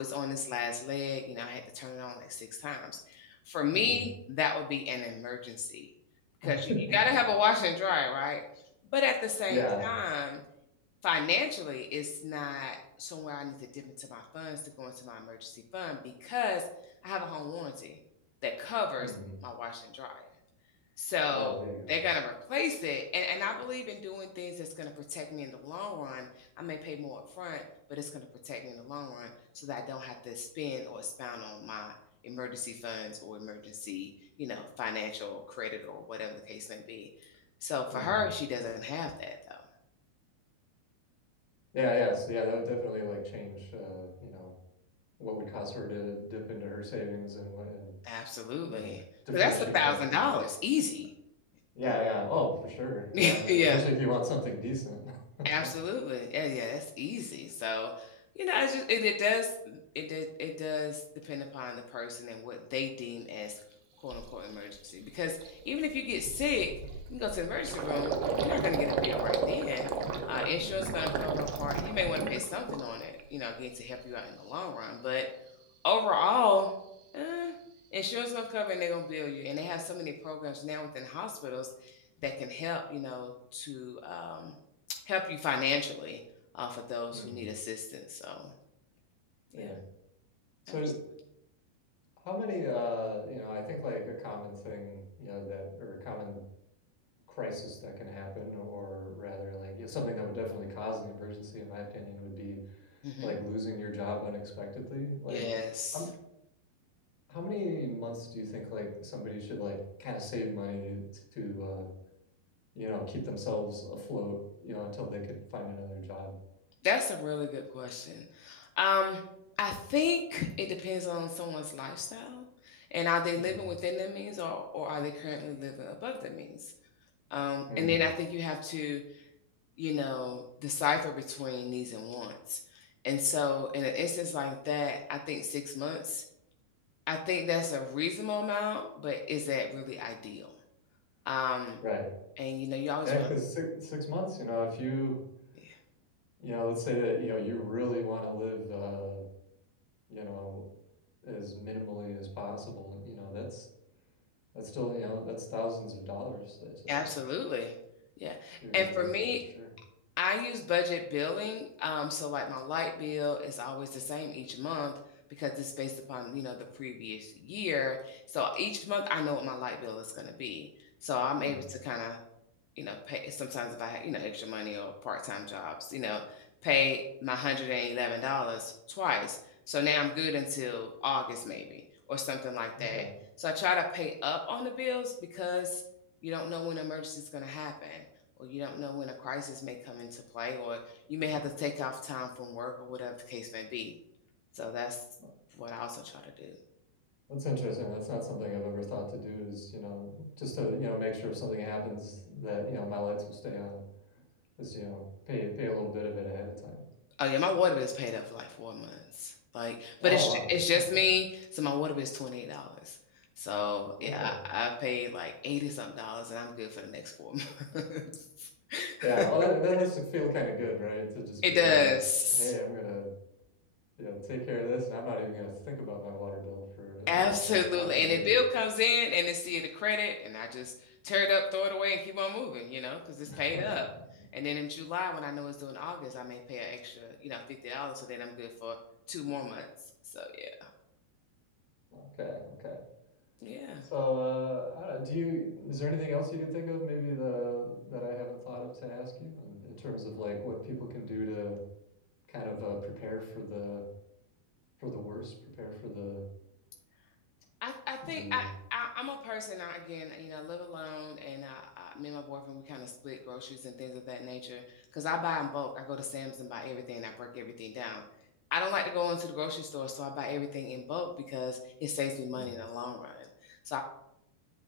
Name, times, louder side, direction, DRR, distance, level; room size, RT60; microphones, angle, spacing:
voice 1, 0.0-5.9 6.4-8.4 8.8-10.4 11.0-16.6 17.0-18.0 18.4-19.1 19.4-20.2 21.0-21.6 21.9-27.6 27.9-29.3 29.6-32.0 32.2-34.1 34.4-37.3 37.6-39.3 48.0-49.0 49.3-51.1 53.1-53.8 55.5-63.6 64.0-66.7 67.1-69.9 70.3-75.3 75.8-76.7 77.1-77.6 77.9-84.5 85.1-86.2 86.6-88.5 89.5-89.8 90.7-90.8 103.0-103.3 105.3-106.0 116.8-119.2 119.6-126.7 127.3-129.3 129.8-136.2 137.1-140.5 141.3-141.8 142.4-143.3 145.6-145.8 156.9-157.8 158.2-159.4 160.2-164.9 165.4-172.2 172.8-179.4 179.7-181.8 182.1-183.1 183.4-185.8 186.2-188.0 188.4-193.9 194.6-195.0 195.6-196.5 207.2-213.0 213.4-219.3 221.4-222.5 227.1-233.9 234.3-238.8 239.1-239.7 240.1-240.7 243.4-243.9 257.6-268.0 268.5-273.8, left 7 dB, 85° left, 3 dB, 2.6 m, -33 dB
voice 2, 3.7-4.0 6.4-6.8 9.5-9.9 19.0-19.3 21.3-21.9 37.9-38.2 41.7-44.5 45.2-47.9 48.6-48.9 49.3-50.4 51.8-55.2 55.6-55.7 70.6-70.8 87.1-87.4 89.6-89.8 90.7-91.0 92.3-96.4 97.3-102.6 103.2-105.4 105.9-106.1 107.3-111.9 112.8-116.3 123.4-123.5 127.7-128.0 141.8-142.1 143.0-145.2 146.4-149.2 150.1-150.6 151.2-153.7 154.5-157.1 158.6-159.1 159.6-159.7 171.4-171.6 182.9-183.1 191.2-191.4 197.3-203.8 204.6-206.8 210.0-210.4 214.0-214.4 219.0-221.9 222.3-223.1 224.0-228.3 233.3-233.4 233.7-233.8 241.9-242.8 243.8-251.6 252.3-253.8 254.8-256.2 258.0-258.5 272.3-272.5, left 2 dB, 60° left, 1 dB, 2.7 m, -35 dB
Gurgling, 63.5-63.6 64.1-64.4 64.7-64.9 65.2-73.2 73.5-74.2, right 5 dB, 80° right, 2.6 m, -34 dB
8.3 x 6.3 x 2.5 m, 0.79 s
omnidirectional pair, 4.9 m